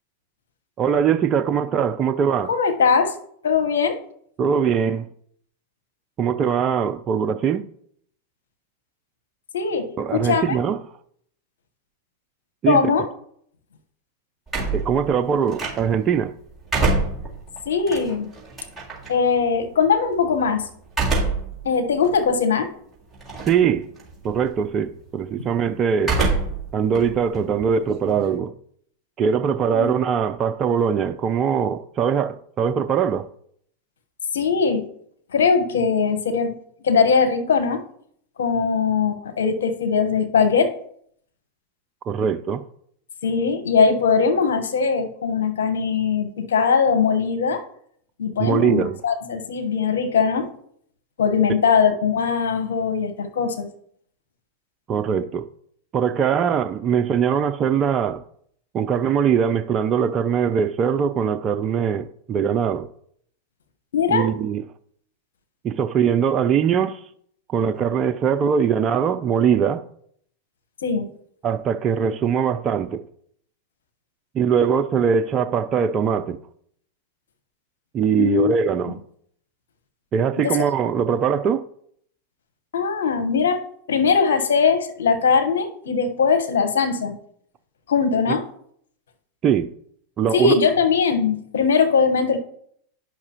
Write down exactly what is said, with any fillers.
Hola Jessica, ¿cómo estás? ¿Cómo te va? ¿Cómo estás? ¿Todo bien? ¿Todo bien? ¿Cómo te va por Brasil? Sí, escúchame. Argentina, ¿no? Sí, te- ¿Cómo? eh, ¿cómo te va por Argentina? Sí. Eh, contame un poco más. Eh, ¿te gusta cocinar? Sí, correcto, sí. Precisamente ando ahorita tratando de preparar algo. Quiero preparar Uh, una pasta boloña. ¿Cómo sabes, sabes prepararla? sí, creo que sería, quedaría rico, ¿no? Con este fideos de espagueti. Correcto. Sí, y ahí podremos hacer con una carne picada o molida y ponemos Molida. una salsa así bien rica, ¿no? Eh, Condimentada con ajo y estas cosas. Correcto. Por acá me enseñaron a hacerla con carne molida, mezclando la carne de cerdo con la carne de ganado. Mira, Y y sofriendo aliños con la carne de cerdo y ganado molida sí. hasta que resuma bastante. Y luego se le echa pasta de tomate y orégano. ¿Es así Eso. como lo preparas tú? Ah, mira, primero haces la carne y después la salsa, junto, ¿Mm? ¿no? Sí. Lo- uno, Sí, yo también. Primero condimento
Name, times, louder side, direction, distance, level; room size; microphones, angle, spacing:
voice 1, 0.8-2.5 4.4-5.1 6.2-7.7 10.0-10.8 12.6-12.8 14.7-16.3 23.5-23.9 24.2-26.2 26.7-28.5 29.2-33.3 42.1-42.6 48.4-49.0 54.9-55.5 55.9-58.2 58.7-62.9 64.1-64.6 65.6-67.0 67.5-69.8 71.4-73.0 74.3-76.4 77.9-79.0 80.1-81.7 88.3-88.4 89.4-89.7 90.2-90.6, right 7 dB, 35° right, 0.4 m, -21 dB
voice 2, 2.5-3.1 3.4-4.0 9.5-10.6 12.7-13.0 17.7-18.3 19.1-20.7 21.6-22.7 29.7-29.9 34.3-34.9 35.3-36.6 36.8-37.8 38.4-40.7 43.2-47.6 48.2-50.5 51.2-53.7 63.9-64.3 70.8-71.1 78.2-78.5 80.4-80.6 82.7-83.6 83.9-87.1 87.9-88.4 90.3-92.4, left 5 dB, 80° left, 1.1 m, -20 dB
sound 1, 14.5-16.1 16.5-19.1 20.9-21.6 22.1-22.2 23.2-23.7 24.0-24.4 26.0-26.7 26.9-28.4, right 3 dB, 10° right, 3.1 m, -25 dB
9.6 x 5.9 x 2.9 m
hypercardioid pair, 100°, 0 cm